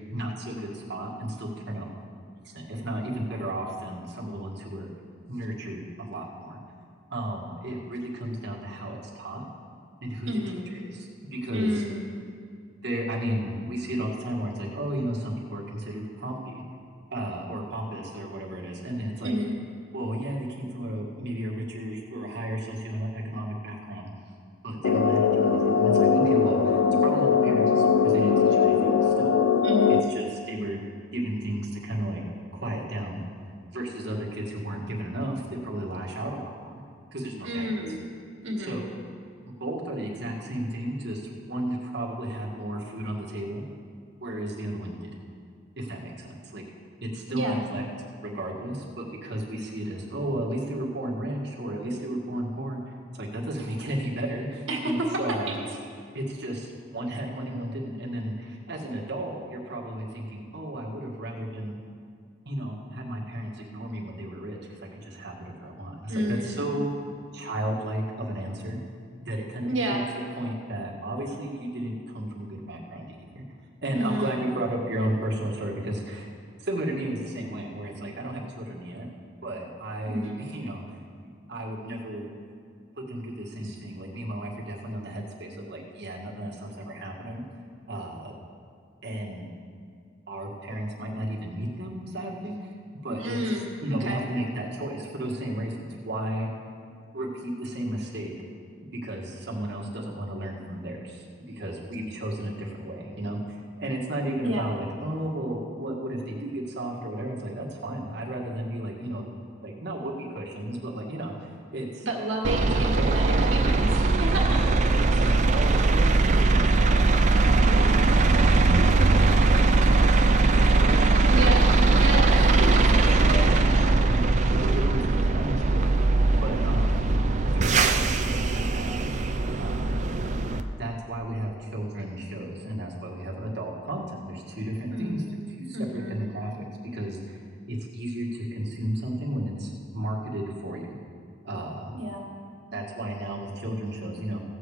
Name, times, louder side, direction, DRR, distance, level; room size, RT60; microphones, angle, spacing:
voice 1, 0.0-1.9 2.4-4.9 5.3-6.6 7.1-9.5 10.0-10.3 10.7-11.8 12.8-16.5 17.1-19.3 19.9-24.1 24.6-29.3 30.1-30.8 31.1-32.2 32.5-33.2 33.7-36.7 37.1-37.7 38.6-38.9 39.6-43.6 44.2-45.1 45.8-46.6 47.0-52.8 53.1-55.5 56.1-56.7 56.9-61.8 62.4-66.9 67.3-68.8 69.2-70.0 70.3-73.4 73.8-76.3 76.6-79.1 79.4-80.8 81.5-82.3 83.1-87.4 87.9-88.3 89.0-89.5 90.3-92.7 93.0-93.6 93.8-96.5 97.1-98.3 98.9-109.3 109.6-112.1 112.7-113.6 114.6-122.2 122.7-125.9 126.4-127.1 127.5-128.9 129.6-130.1 130.8-136.7 136.9-137.4 137.7-141.0 141.4-141.9 142.7-144.4, right 1 dB, 55° right, -3 dB, 1.8 m, -33 dB
voice 2, 10.3-10.6 11.5-12.0 19.2-19.5 29.6-30.0 37.4-38.0 38.4-38.8 47.3-47.6 54.7-55.1 66.1-66.8 69.7-70.1 73.9-74.6 80.1-80.3 83.6-83.8 93.2-94.2 104.4-104.7 112.0-114.8 115.1-115.3 121.3-121.7 122.0-124.0 134.9-135.4 135.7-136.2 141.9-142.3, right 1 dB, 85° right, -1 dB, 2.1 m, -30 dB
sound 1, 24.8-30.0, left 6 dB, 75° left, 0.5 m, -21 dB
sound 2, 112.4-130.6, right 2 dB, 35° right, 0.5 m, -20 dB
17.0 x 7.1 x 4.9 m, 2.2 s
head